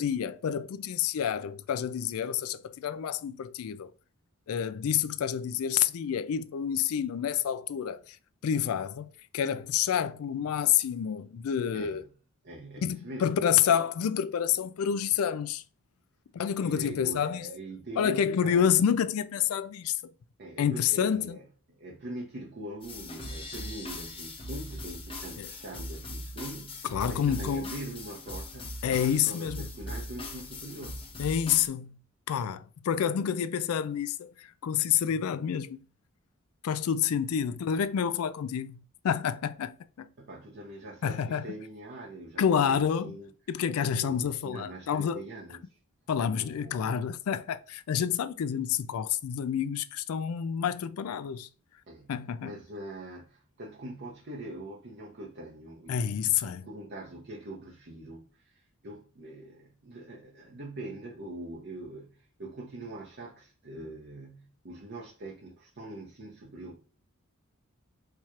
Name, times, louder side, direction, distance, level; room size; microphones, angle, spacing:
voice 1, 0.0-3.9 4.5-8.2 8.4-12.0 12.8-15.6 16.3-17.5 18.0-20.0 20.6-21.4 25.4-25.5 26.9-27.7 28.8-29.7 31.2-32.0 32.3-35.8 36.6-39.7 40.0-40.1 41.0-41.5 42.4-43.2 43.5-45.2 46.1-51.5 52.1-52.5 55.9-56.7, left 8 dB, 70° left, 0.3 m, -28 dB
voice 2, 11.7-12.1 12.4-13.4 16.6-18.8 20.4-31.1 40.2-43.3 43.8-45.8 46.4-47.1 51.9-52.1 52.4-66.8, right 1 dB, 50° right, 0.8 m, -43 dB
sound 1, 22.8-31.7, left 1 dB, 25° left, 0.9 m, -40 dB
4.6 x 2.9 x 2.3 m
head